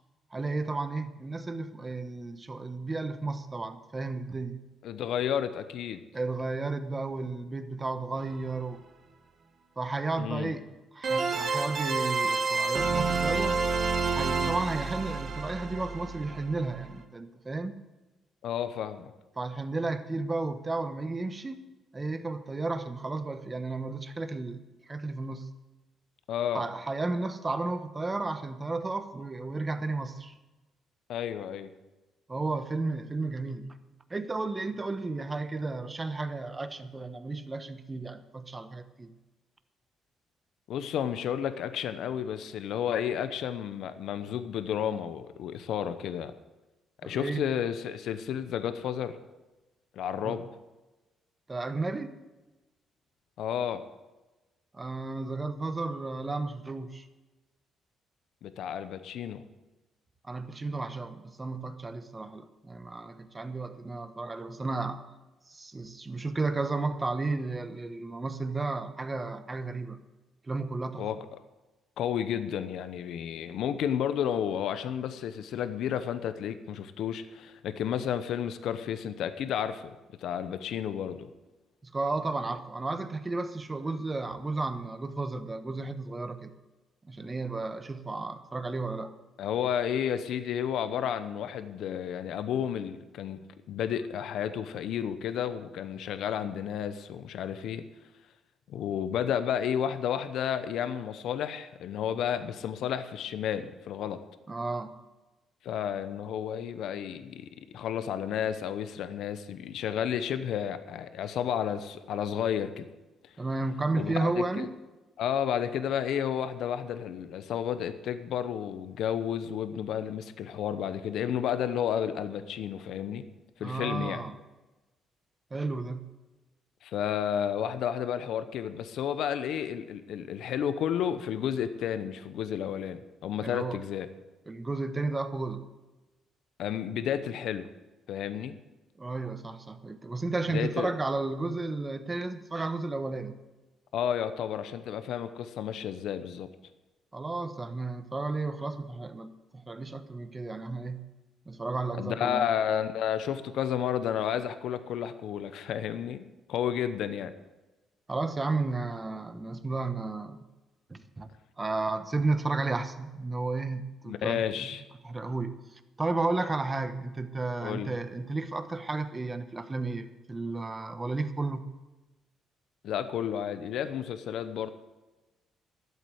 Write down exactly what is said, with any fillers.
هلاقي ايه طبعا؟ ايه الناس اللي في الشو... البيئه اللي في مصر طبعا، فاهم الدنيا اتغيرت اكيد. اتغيرت بقى، والبيت بتاعه اتغير و... فهيقعد بقى امم ايه، ح- هيقعد ي- في مصر شويه. هي... طبعا هيحن، تبقى اي حد يقعد في مصر بيحن لها يعني، انت انت فاهم. اه فاهمك. فهيحن لها كتير بقى وبتاع، ولما يجي يمشي هيركب الطياره عشان خلاص بقى في... يعني انا ما رضيتش احكي لك الحاجات اللي في النص. ه- اه هيعمل نفسه تعبان وهو في الطياره عشان الطياره تقف و- ويرجع تاني مصر. ايوه ايوه. فهو فيلم فيلم جميل. انت قول لي، انت قول لي حاجه كده، رشح لي حاجه اكشن كده، انا ماليش في الاكشن كتير يعني، ما اتفرجتش على حاجات كتير. بص هو مش هقول لك اكشن قوي، بس اللي هو ايه اكشن م- ممزوج بدراما و- واثاره كده. طب شفت ايه س- سلسله ذا جاد فازر، العراب؟ ده؟ اجنبي؟ اه آه ذا جاد فازر، لا ما شفتوش. بتاع الباتشينو. انا الباتشينو ده بعشقه، بس انا ما اتفرجتش عليه الصراحه، لا يعني ما ما كانش عندي وقت ان انا اتفرج عليه، بس انا س- س- بشوف كده كذا مقطع عليه لل- للممثل ده، حاجه حاجه غريبه، افلامه كلها هو تحفه. ق- قوي جدا يعني. بي ممكن برضو لو هو عشان بس سلسله كبيره فانت هتلاقيك مشفتوش، لكن مثلا فيلم سكارفيس انت اكيد عارفه بتاع الباتشينو برضو. بس اه طبعا عارفه. انا عايزك تحكي لي بس شو جزء جزء عن جود فازر ده، جزء حته صغيره كده، عشان ايه بقى اشوف اتفرج عليه ولا لا. هو ايه يا سيدي، هو عبارة عن واحد آه، يعني ابوهم اللي كان بادئ حياته فقير وكده، وكان شغال عند ناس ومش عارف ايه. وبدأ بقى ايه واحدة واحدة يعمل مصالح، ان هو بقى بس مصالح في الشمال، في الغلط. اه فان هو ايه بقى ي- يخلص على ناس او يسرق ناس، شغال شبه عصابة على على صغير كده. تمام، مكمل فيها وبعد هو يعني. كده اه بعد كده بقى ايه هو واحده واحده العصابه بدات تكبر واتجوز، وابنه بقى اللي مسك الحوار بعد كده. ابنه بقى ده اللي هو الباتشينو، فاهمني، في الفيلم يعني. اه حلو ده. فواحده واحده بقى الحوار كبر، بس هو بقى الايه ال- ال- ال- الحلو كله في الجزء الثاني مش في الجزء الاولاني، هما يعني ثلاث هو اجزاء. الجزء التاني ده اقوى جزء. أم- بدايه الحلو، فاهمني. ايوه صح صح، بس انت عشان تتفرج بدايه على الجزء التاني لازم تتفرج على الجزء الاولاني. اه يعتبر عشان تبقى فاهم القصه ماشيه ازاي بالظبط. خلاص احنا نتفرج عليه وخلاص، ما تحرق- ما تحرقليش اكتر من كده يعني، احنا ايه نتفرج على الاجزاء ده كلها. انا شفته كذا مره، ده انا لو عايز احكي لك كله احكيه لك فاهمني، قوي جدا يعني. خلاص يا عم، ن- ن- اسمه ده ن- آه، هتسيبني اتفرج عليه احسن، ان هو ايه انت بتقعد ماشي. هتحرقهولي. طيب اقول لك على حاجه، انت انت قول انت لي. انت ليك في اكتر حاجه في ايه يعني، في الافلام ايه، في ال... ولا ليك في كله؟ لا كله عادي، لا في مسلسلات برضه.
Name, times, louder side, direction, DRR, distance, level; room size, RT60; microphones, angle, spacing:
voice 1, 0.3-4.6 6.1-8.8 9.8-10.6 10.9-13.6 14.1-17.8 19.4-21.6 21.9-24.6 24.9-25.5 26.5-30.3 32.3-33.7 34.1-39.1 47.0-47.5 50.2-50.4 51.5-52.1 54.7-57.1 60.2-65.0 65.5-70.0 70.4-71.2 81.8-86.5 87.0-89.1 104.5-104.9 113.4-114.7 123.6-124.4 125.5-126.1 133.4-133.8 134.5-135.7 139.0-143.4 147.1-151.1 151.5-152.4 158.1-160.4 160.9-161.3 161.6-164.7 165.0-171.7, right 3 dB, 25° right, 10 dB, 1.1 m, -33 dB
voice 2, 4.8-6.0 10.2-10.5 18.4-19.1 26.3-26.6 31.1-31.7 40.7-46.3 47.0-49.2 50.0-50.5 53.4-53.8 58.4-59.4 71.0-71.2 72.0-81.3 89.4-97.8 98.7-104.2 105.6-112.9 114.0-114.7 115.2-123.2 123.6-124.2 126.8-134.1 136.6-137.7 138.1-138.6 140.5-140.9 143.9-146.5 152.0-157.3 164.1-164.8 167.6-167.9 172.8-174.7, left 9 dB, 80° left, 11 dB, 0.8 m, -32 dB
sound 1, 8.2-8.3 11.0-16.9, right 4 dB, 55° right, 1.5 m, -29 dB
12.5 x 8.1 x 7.9 m, 1.1 s
cardioid pair, 90°, 0 cm